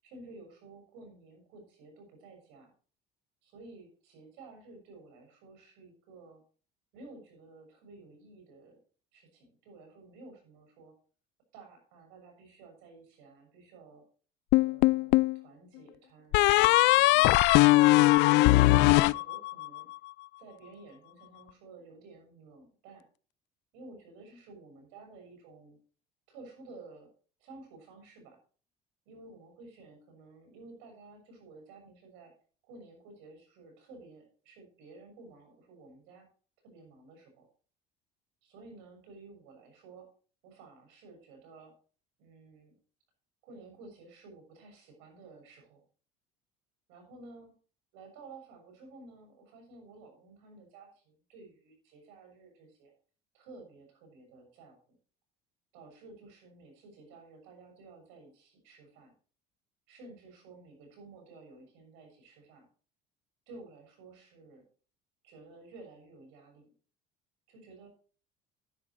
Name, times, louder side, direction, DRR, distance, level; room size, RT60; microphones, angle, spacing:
voice 1, 0.0-2.7 3.4-6.4 6.9-8.8 9.1-10.9 11.5-14.0 14.5-17.4 17.8-19.9 20.4-23.0 23.7-25.8 26.3-27.1 27.4-28.4 29.0-32.3 32.6-36.2 36.6-37.5 38.4-40.1 40.4-41.7 42.2-42.7 43.4-45.8 46.9-47.5 47.9-52.9 53.3-54.7 55.7-59.1 59.9-62.7 63.5-64.6 65.2-66.7 67.5-67.9, right 3 dB, 80° right, 4 dB, 6.7 m, -53 dB
sound 1, 14.5-15.4 16.3-19.8, left 19 dB, 70° left, 0.4 m, -21 dB
12.5 x 11.0 x 3.0 m, 0.40 s
supercardioid pair, 100°, 18 cm